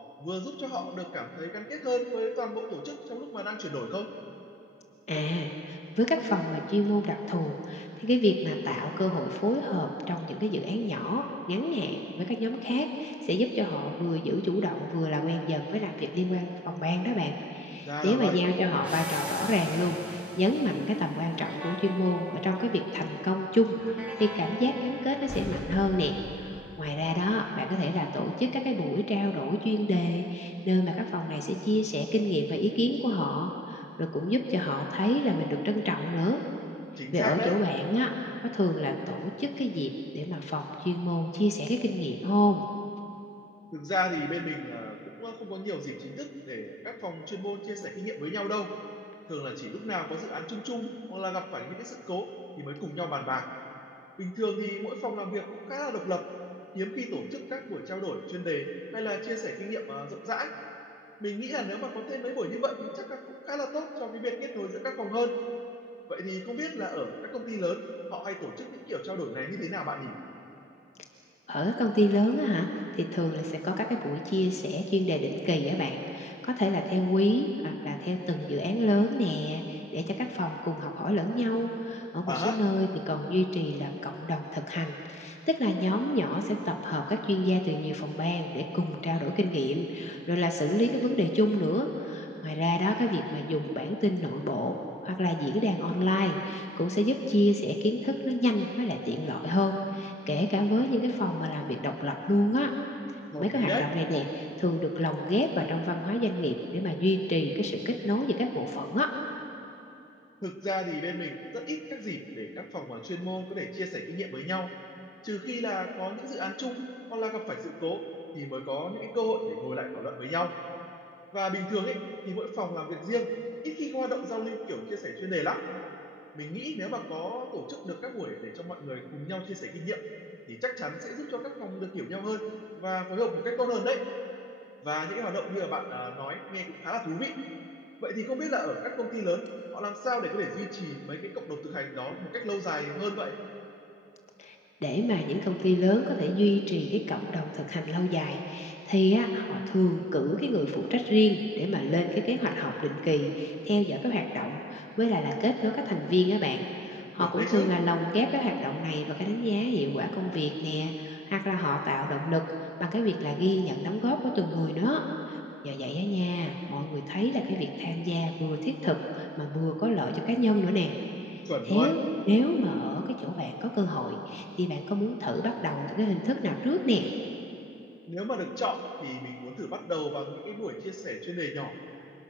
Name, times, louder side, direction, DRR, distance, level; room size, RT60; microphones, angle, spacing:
voice 1, 0.2-4.1 17.8-18.4 37.0-37.6 43.7-48.7 49.3-52.3 52.6-53.4 54.2-56.2 56.7-58.7 58.9-60.5 61.2-63.2 63.4-65.3 66.1-67.8 68.1-70.2 82.3-82.6 103.3-103.9 110.4-114.7 115.2-116.8 117.1-118.0 118.3-120.5 121.3-122.0 122.2-123.3 123.6-125.6 126.3-130.0 130.5-132.4 132.7-134.0 134.8-137.3 138.0-139.4 139.7-143.3 157.2-157.7 171.4-171.9 178.1-181.7, left 1 dB, 25° left, 4 dB, 1.6 m, -33 dB
voice 2, 5.1-36.4 37.1-42.6 71.5-72.7 72.9-94.8 95.0-102.7 103.4-109.1 144.4-144.6 144.8-170.9 171.2-172.0 172.3-177.1, left 1 dB, 40° left, 3 dB, 1.4 m, -28 dB
sound 1, 18.8-27.3, equal, 10° right, 2.9 m, -42 dB
29.0 x 27.0 x 6.2 m, 2.9 s
head